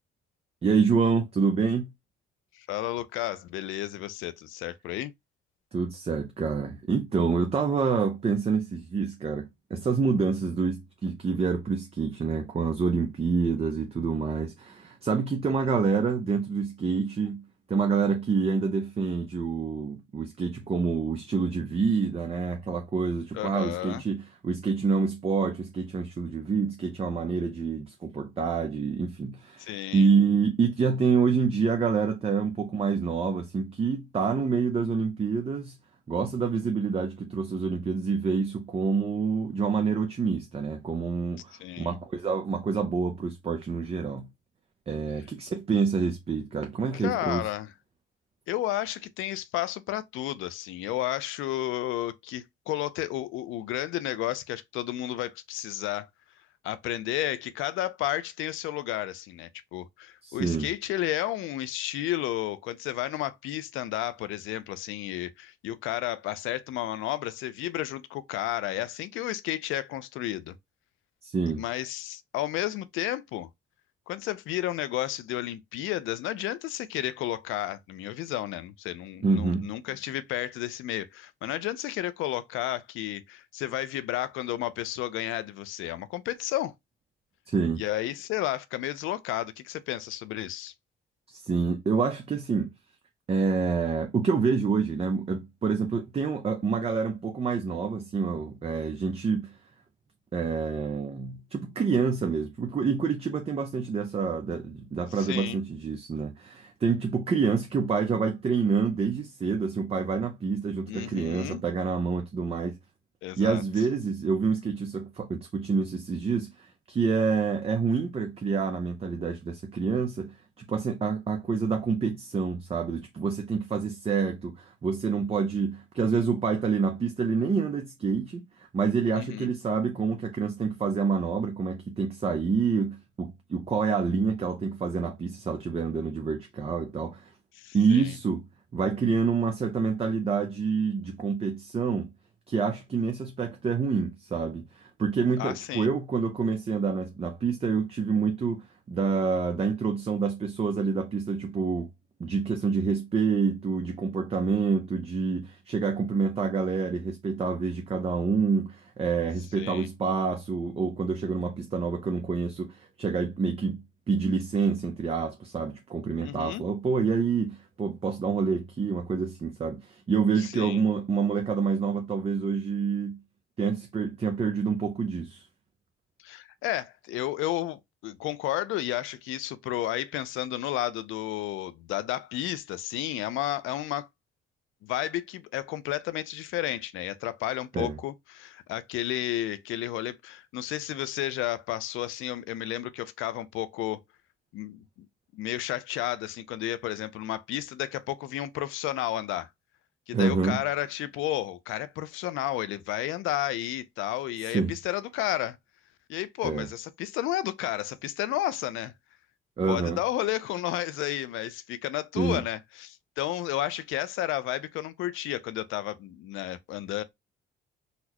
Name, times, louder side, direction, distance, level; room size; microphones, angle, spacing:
voice 1, 0.6-1.9 5.7-17.4 17.7-35.8 36.1-44.3 44.9-47.4 60.2-60.7 71.2-71.6 79.2-79.7 87.5-87.8 91.3-92.7 93.3-99.5 100.3-112.8 113.4-137.3 137.7-138.4 138.7-142.1 142.5-151.9 152.2-173.2 173.6-175.5 187.7-188.0 200.1-200.6 204.5-204.7 206.4-206.7 209.6-210.0 212.2-212.4, right 5 dB, 30° right, 0.5 m, -27 dB
voice 2, 2.5-5.1 15.6-15.7 23.3-24.0 29.6-30.1 41.6-41.9 46.9-47.7 48.5-56.1 56.6-70.6 71.5-73.5 74.1-86.7 87.8-90.7 105.2-105.6 110.9-111.6 113.2-113.6 129.1-129.5 137.5-138.2 145.4-145.9 159.6-159.9 166.2-166.6 170.4-170.8 176.2-184.1 184.8-194.0 194.5-194.8 195.3-199.5 200.1-205.6 206.1-208.9 209.7-217.0, left 14 dB, 90° left, 0.4 m, -32 dB
4.0 x 2.1 x 2.8 m
cardioid pair, 90°, 20 cm